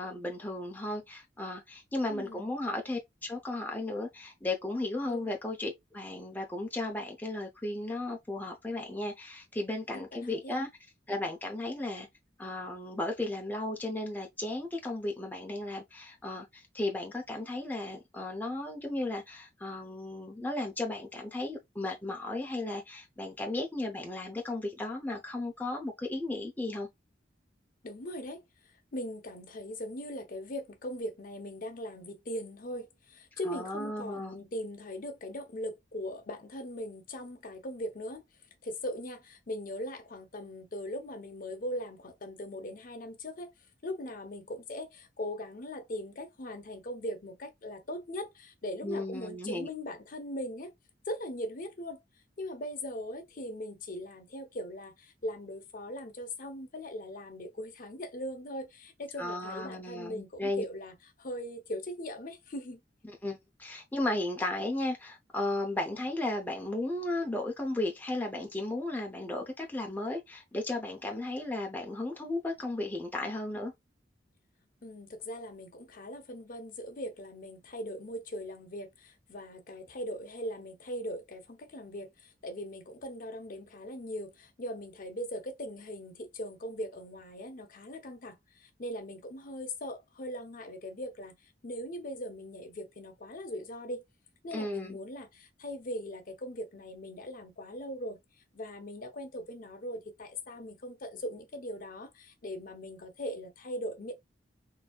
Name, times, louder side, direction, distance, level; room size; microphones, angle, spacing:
voice 1, 0.0-10.7 11.1-12.1 12.4-26.9 33.5-34.4 48.8-49.7 59.2-60.6 63.0-73.7 94.5-95.0, left 2 dB, 10° left, 0.5 m, -35 dB
voice 2, 2.1-2.5 5.1-5.3 9.9-10.5 27.8-28.4 28.9-38.2 38.6-43.5 43.8-50.7 51.1-52.0 52.4-62.8 74.8-91.4 91.6-94.0 94.4-98.2 98.5-104.1, equal, 50° left, 0.7 m, -40 dB
3.8 x 2.6 x 2.2 m
head